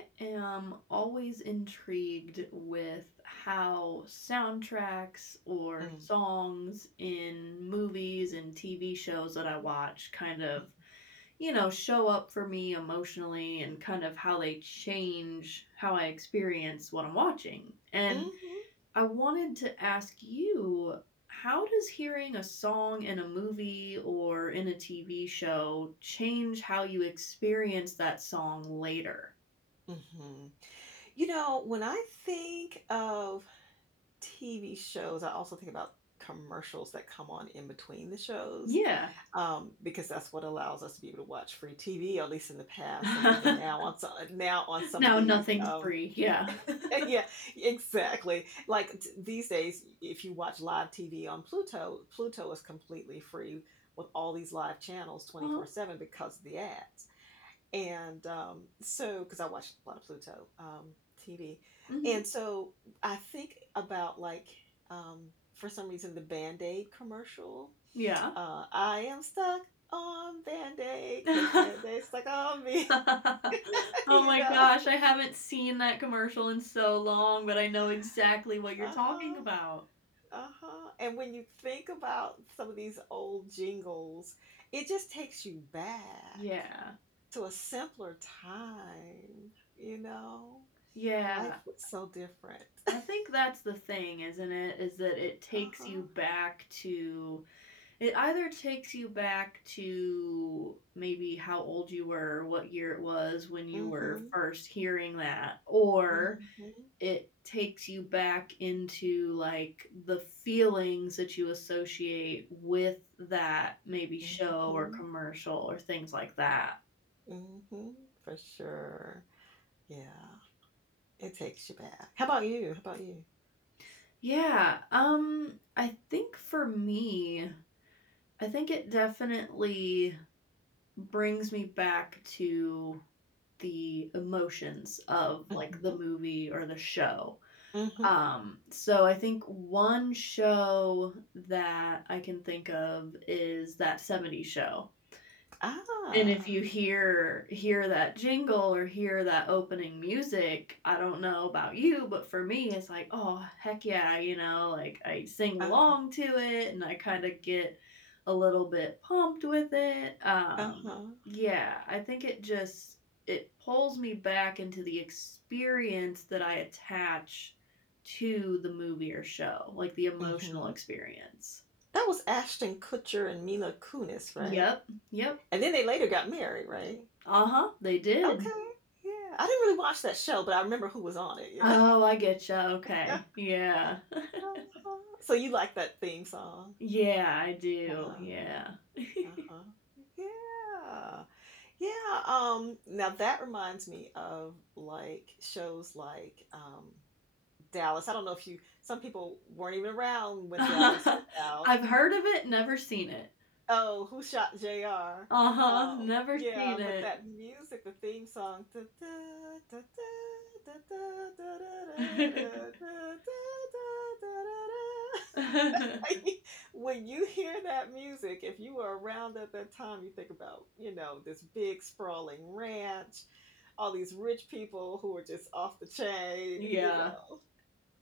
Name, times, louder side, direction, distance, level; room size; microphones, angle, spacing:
voice 1, 0.0-10.7 10.9-17.6 17.9-18.2 18.9-21.0 21.3-29.1 38.7-39.1 43.0-43.6 44.8-46.7 55.4-55.6 61.9-62.2 67.9-68.3 71.2-71.8 72.9-73.1 73.4-79.8 86.3-86.9 91.0-91.5 92.9-106.5 107.0-107.2 107.5-110.2 110.5-112.9 113.2-116.7 123.8-123.9 124.2-127.6 128.4-130.2 131.0-133.0 133.6-137.3 137.6-137.7 138.0-144.8 146.1-150.6 150.8-157.7 158.3-160.8 161.3-162.9 163.3-163.4 163.7-167.5 168.0-171.6 174.4-174.7 175.1-175.3 177.3-178.5 181.6-184.4 186.8-189.3 200.6-203.2 205.3-207.0 212.0-212.4 215.4-216.0 226.6-227.1, left 2 dB, 50° left, 0.9 m, -31 dB
voice 2, 18.1-18.6 29.9-33.7 34.2-35.9 36.2-38.7 39.0-45.9 46.5-46.6 46.9-56.8 57.2-62.7 63.0-63.5 63.7-64.6 64.9-68.1 68.3-69.6 69.9-72.9 73.7-74.7 77.8-78.1 78.8-79.4 80.3-82.3 82.6-86.7 87.3-89.5 89.8-90.6 91.3-91.5 91.8-92.6 92.9-93.1 95.5-96.0 103.7-104.3 106.1-106.9 114.2-114.4 114.7-115.1 117.3-119.6 119.9-120.5 121.2-123.2 123.8-124.0 135.5-136.0 137.7-138.1 145.6-146.5 155.6-155.8 160.6-161.2 170.2-170.8 171.9-174.6 175.5-177.1 178.2-178.7 179.0-181.8 183.1-183.2 184.4-186.7 187.9-188.3 189.2-196.9 197.7-201.0 201.3-201.7 203.7-205.3 205.7-206.0 206.3-207.7 208.0-215.3 216.0-227.6, right 2 dB, 10° right, 0.4 m, -38 dB
3.3 x 2.9 x 3.9 m
head